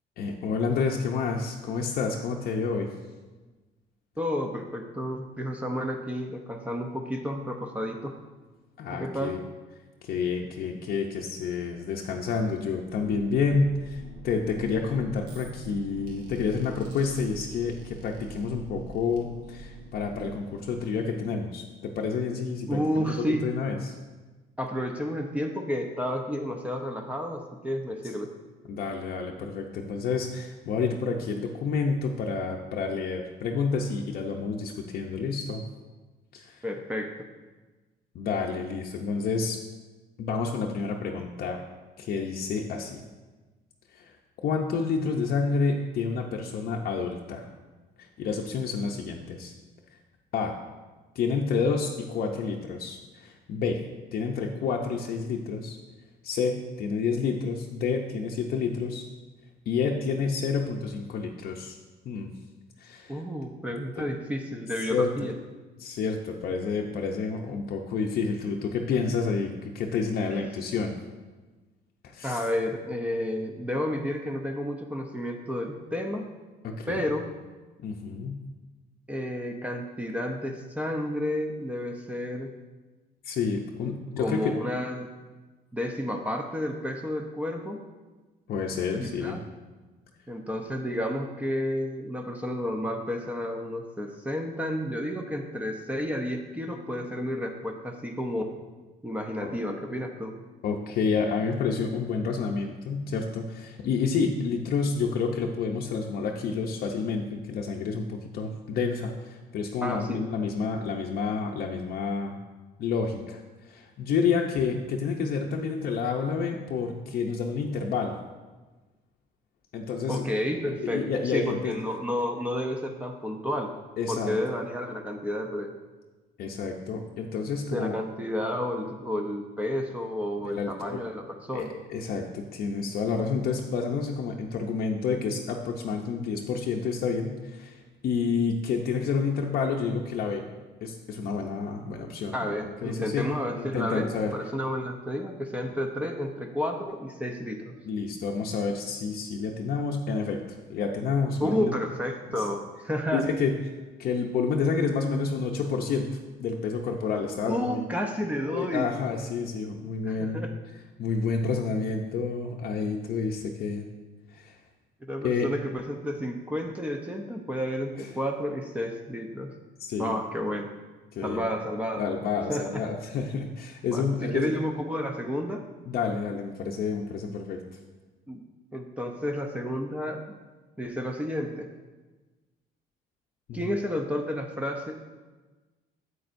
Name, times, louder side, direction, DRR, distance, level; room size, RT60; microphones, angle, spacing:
voice 1, 0.2-2.9 8.8-9.4 10.0-23.9 28.0-28.1 28.7-35.6 36.3-36.6 38.1-39.6 40.2-41.6 42.0-43.0 43.9-47.4 48.0-49.5 50.3-50.5 51.1-53.8 54.1-55.8 56.2-59.0 59.7-61.8 62.1-62.3 62.8-63.2 64.0-64.1 64.8-65.1 65.8-71.0 72.0-72.4 76.6-77.1 77.8-78.4 83.2-84.6 88.5-89.4 99.4-99.6 100.6-112.4 112.8-118.2 119.7-120.2 120.8-121.8 124.0-124.3 126.4-128.0 130.5-131.0 131.5-140.4 140.8-142.5 142.8-143.2 143.6-144.3 147.8-151.7 152.3-152.4 153.1-153.5 154.0-157.8 158.4-160.5 161.0-163.9 164.3-164.6 165.2-165.5 168.0-168.1 169.8-170.2 171.1-171.5 172.0-174.5 175.9-177.6 183.5-183.7, left 5 dB, 60° left, 0 dB, 0.7 m, -29 dB
voice 2, 4.2-8.1 8.9-9.3 22.7-23.4 24.6-28.3 36.6-37.1 63.1-65.3 70.4-70.5 72.2-76.2 76.9-77.3 79.1-82.5 84.2-85.1 85.7-87.8 89.0-89.4 90.3-98.5 99.0-100.3 109.8-110.2 120.1-123.7 124.1-125.7 127.7-131.7 142.3-147.7 151.4-153.2 157.4-158.9 160.0-160.5 165.0-169.5 170.0-170.7 171.2-172.0 172.5-172.8 173.9-175.6 178.3-178.4 178.7-180.2 180.8-181.7 183.5-185.0, equal, 10° right, 3 dB, 0.7 m, -31 dB
sound 1, 12.8-21.3, right 2 dB, 80° right, 1.4 m, -45 dB
9.3 x 8.2 x 2.6 m, 1.2 s
cardioid pair, 110°, 17 cm